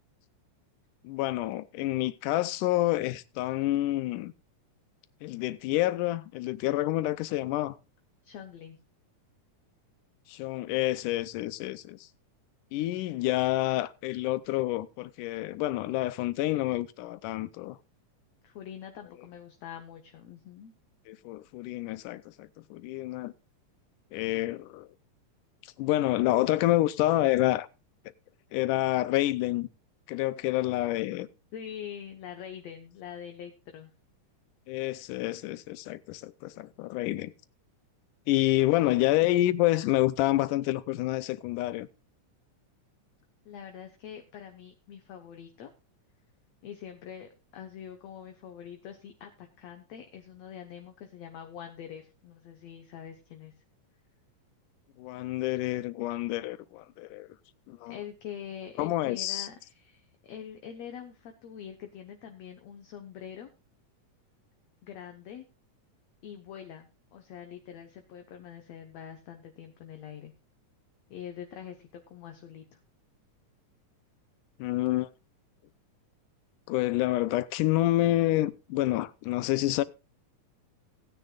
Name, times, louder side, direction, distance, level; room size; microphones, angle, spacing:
voice 1, 1.0-4.3 5.2-7.8 10.3-12.1 12.7-17.8 21.1-23.3 24.1-24.9 25.8-27.7 28.5-29.7 30.1-31.3 34.7-37.3 38.3-41.9 55.0-57.3 57.7-58.0 58.8-59.5 74.6-75.1 76.7-79.8, left 16 dB, 80° left, 2.3 m, -28 dB
voice 2, 8.2-8.8 18.4-20.7 31.5-33.9 43.5-45.7 46.6-53.5 57.9-63.5 64.8-65.5 66.2-70.3 71.1-72.8, left 9 dB, 65° left, 2.1 m, -44 dB
18.5 x 9.7 x 2.4 m
omnidirectional pair, 3.7 m